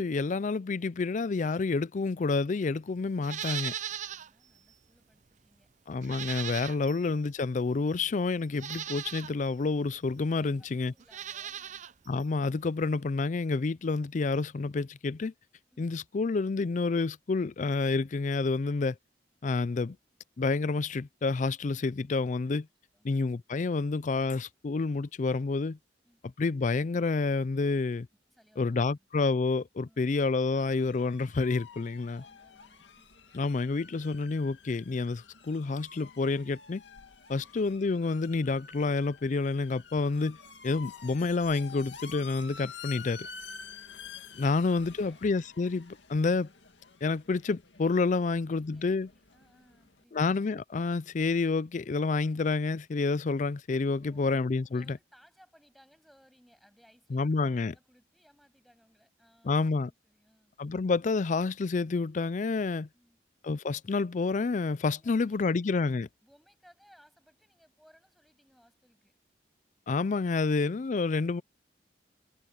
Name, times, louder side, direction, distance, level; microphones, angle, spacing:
voice 1, 0.0-3.7 5.9-10.9 12.1-15.3 15.8-19.0 19.4-20.0 20.4-22.7 23.0-25.8 26.4-28.1 28.6-32.2 33.3-36.8 37.3-40.4 40.6-43.3 44.3-46.5 47.0-49.1 50.1-55.0 57.1-57.7 59.4-59.9 60.6-62.9 63.4-66.1 69.9-71.4, left 3 dB, 45° left, 0.4 m, -29 dB
Livestock farm animals working animals, 3.2-4.3 4.7-4.8 6.0-7.1 7.9-8.0 8.5-9.3 11.0-11.9 12.2-12.3, right 10 dB, 40° right, 0.5 m, -38 dB
voice 2, 3.9-5.7 10.3-11.8 15.7-15.9 22.9-23.1 26.0-26.2 28.3-29.1 29.8-30.1 32.1-33.1 37.3-37.5 44.8-45.2 48.1-50.2 53.9-54.3 54.6-60.8 62.9-63.2 64.9-65.6 66.2-69.1, equal, ahead, 7.8 m, -64 dB
sound 1, 30.6-50.0, left 6 dB, 80° left, 2.2 m, -50 dB
head